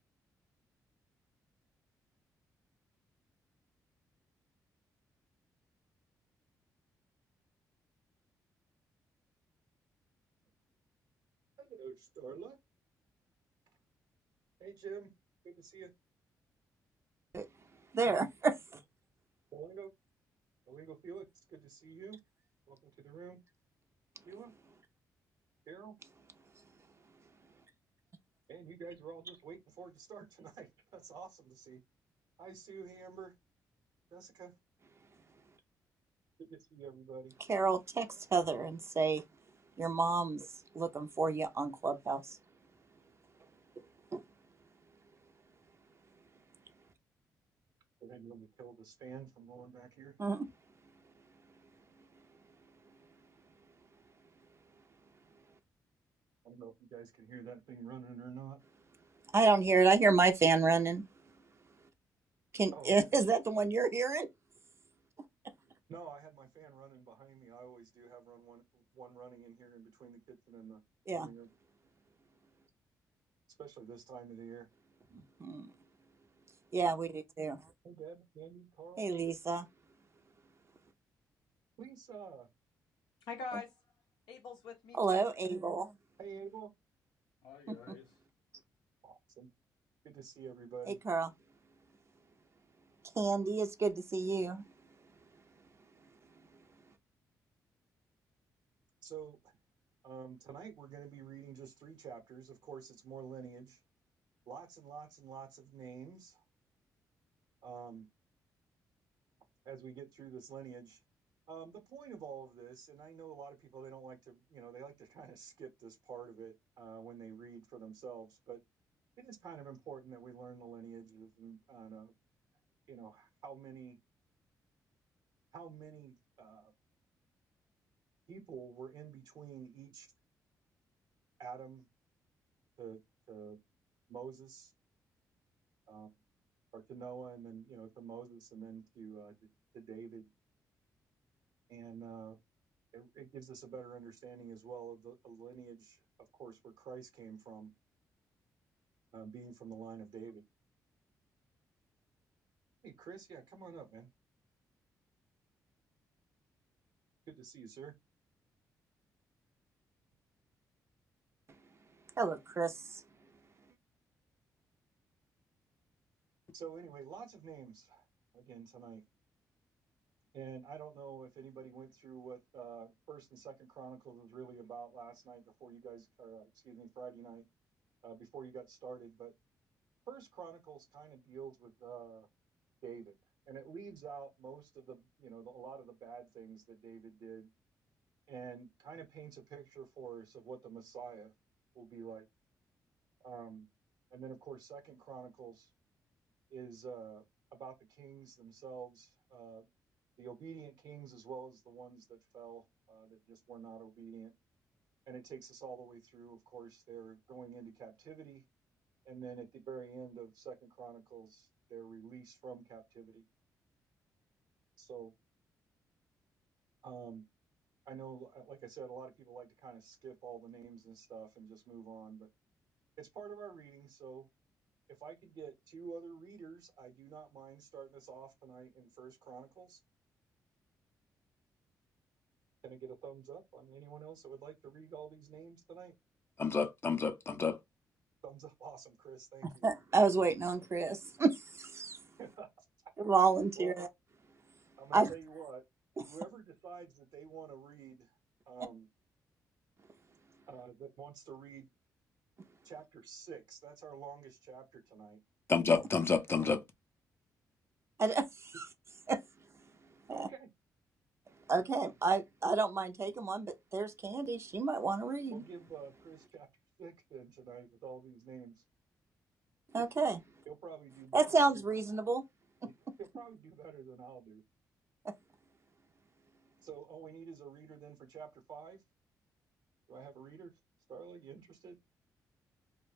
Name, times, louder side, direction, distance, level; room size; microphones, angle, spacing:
voice 1, 11.6-12.6 14.6-15.1 15.4-15.9 19.5-19.9 20.7-22.2 22.7-23.4 24.2-24.5 25.7-26.0 28.5-31.8 32.4-33.3 34.1-34.5 36.5-37.3 48.0-50.2 56.4-58.6 62.7-63.1 65.9-70.8 71.1-71.5 73.6-74.7 77.8-79.1 81.8-82.5 86.2-86.7 89.0-89.5 90.0-91.0 99.0-99.5 100.0-103.8 104.5-106.4 107.6-108.1 109.6-111.0 111.5-118.6 119.2-122.1 122.9-124.0 125.5-126.7 128.3-130.1 131.4-131.9 132.8-133.0 133.3-133.6 134.1-134.7 135.9-136.1 136.7-139.4 139.7-140.3 141.7-142.4 142.9-146.0 146.4-147.7 149.1-150.4 152.8-154.1 157.3-157.9 166.5-168.0 168.3-169.0 170.3-177.4 178.0-179.3 180.1-182.3 182.8-183.2 183.5-187.5 188.3-191.3 191.7-192.3 193.2-193.6 194.1-195.7 196.5-197.2 197.5-199.7 200.2-204.3 205.1-208.4 209.0-213.2 214.8-215.1 216.8-217.2 217.9-222.3 223.0-224.3 225.0-229.8 232.6-235.9 238.2-239.6 242.2-242.6 243.5-243.7 244.8-245.6 246.0-248.1 248.5-248.9 250.5-251.7 252.6-255.2 256.3-256.6 260.1-260.5 261.5-261.7 265.3-266.5 266.8-268.6 269.8-269.9 270.5-271.5 272.6-274.4 276.6-278.8 279.9-280.5 280.9-281.8, right 7 dB, 75° right, 0.8 m, -49 dB
voice 2, 17.9-18.6 37.5-39.2 39.8-40.5 40.7-42.4 44.1-44.2 50.2-50.5 59.3-61.0 62.5-64.3 71.1-71.3 75.1-75.7 76.7-77.6 79.0-79.7 85.0-85.9 87.7-88.0 91.1-91.3 93.2-94.6 162.2-163.0 239.6-242.0 243.0-243.9 244.9-245.1 258.0-258.7 259.1-259.2 260.1-260.3 261.5-265.4 269.7-270.2 271.1-272.2, right 4 dB, 40° right, 0.5 m, -30 dB
voice 3, 83.3-83.7 84.3-85.3 87.4-88.1, left 4 dB, 85° left, 0.5 m, -45 dB
voice 4, 236.4-237.6 255.5-256.6, left 4 dB, 35° left, 0.4 m, -30 dB
2.2 x 2.1 x 3.1 m
cardioid pair, 80°, 7 cm